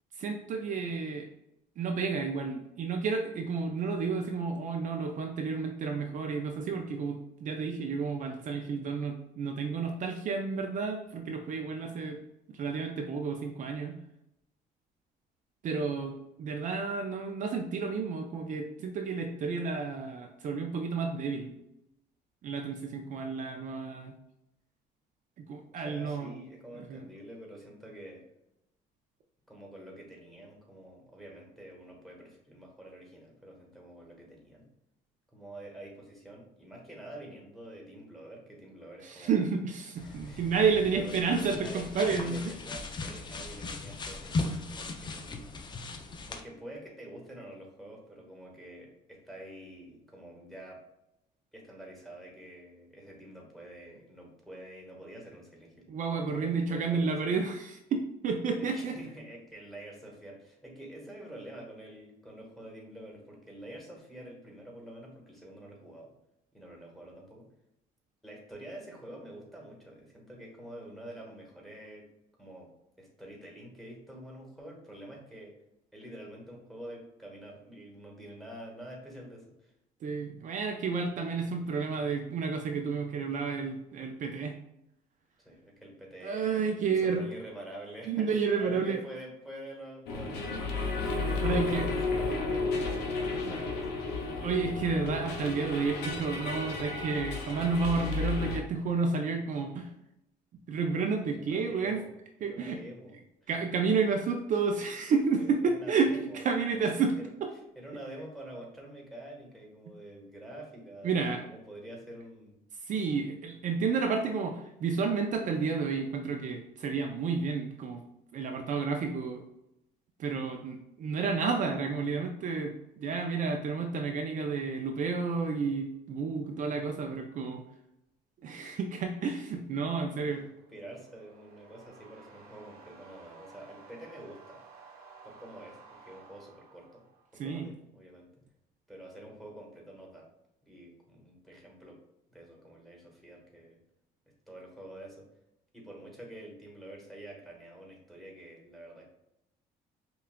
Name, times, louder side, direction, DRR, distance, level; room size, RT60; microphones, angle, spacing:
voice 1, 0.2-1.3 1.8-12.2 12.5-14.0 15.6-21.5 22.4-24.1 25.4-26.3 26.9-27.0 39.0-42.5 55.9-58.9 80.0-84.5 86.2-87.2 88.1-89.0 91.4-91.8 94.4-99.9 100.7-102.0 102.4-102.8 103.5-107.1 111.0-111.4 112.8-118.0 118.3-119.4 120.2-127.6 128.4-130.4 137.4-137.7, right 5 dB, 50° right, 2 dB, 0.4 m, -31 dB
voice 2, 25.7-28.2 29.5-34.6 35.3-39.4 40.0-40.5 40.8-45.3 46.3-50.8 51.5-57.3 58.6-66.1 66.5-67.5 68.2-72.1 72.4-72.7 73.0-75.5 75.9-79.7 85.4-94.3 101.2-102.1 102.4-103.5 105.3-106.8 107.2-107.3 107.7-112.6 130.2-130.4 130.7-134.6 135.2-137.0 137.3-138.3 138.9-140.3 140.7-142.0 142.3-143.8 144.5-145.3 145.7-149.1, right 1 dB, ahead, -1 dB, 1.2 m, -47 dB
sound 1, 40.0-46.4, left 3 dB, 25° left, 0.4 m, -38 dB
sound 2, 90.1-98.6, left 3 dB, 80° left, 0.7 m, -32 dB
sound 3, 130.4-137.5, right 4 dB, 65° right, 0.9 m, -54 dB
5.6 x 2.3 x 2.2 m, 0.84 s
cardioid pair, 110°, 17 cm